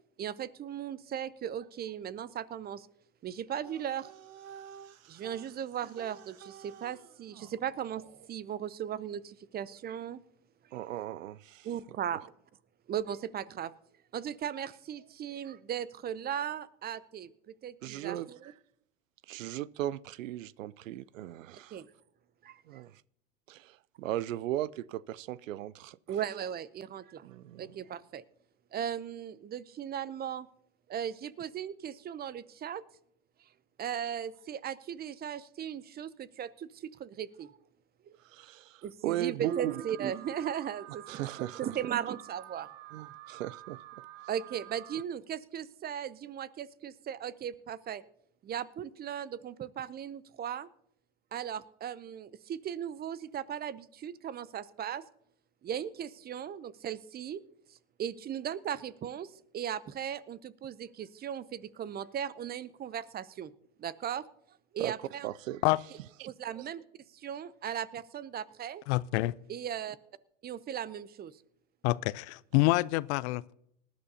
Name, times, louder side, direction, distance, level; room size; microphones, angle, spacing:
voice 1, 0.2-2.9 3.2-4.1 5.1-8.0 8.3-10.2 11.6-12.3 12.9-13.7 14.1-17.3 17.6-18.4 21.7-21.9 22.4-22.6 26.1-27.3 27.6-28.2 28.7-30.5 30.9-32.8 33.8-36.7 37.0-37.5 38.8-41.2 41.6-42.7 44.3-48.0 48.4-50.7 51.3-55.0 55.6-57.4 58.0-59.3 59.5-63.5 63.8-64.2 64.7-65.3 66.3-66.8 67.2-68.8 69.5-70.0 70.4-71.3, right 9 dB, 25° right, 0.6 m, -37 dB
sound 1, 3.6-8.3, right 8 dB, 45° right, 1.1 m, -52 dB
voice 2, 10.7-12.0 17.8-18.5 19.3-21.8 22.7-22.9 23.5-26.2 27.2-27.7 38.2-39.8 41.1-41.7 42.9-43.8 64.8-65.6 66.2-66.3 66.6-66.7, right 13 dB, 90° right, 0.5 m, -37 dB
Alarm, 39.5-45.0, right 15 dB, 60° right, 0.9 m, -49 dB
voice 3, 68.9-69.3 71.8-73.6, left 20 dB, 60° left, 0.5 m, -27 dB
19.5 x 11.5 x 2.8 m
hypercardioid pair, 95°, 38 cm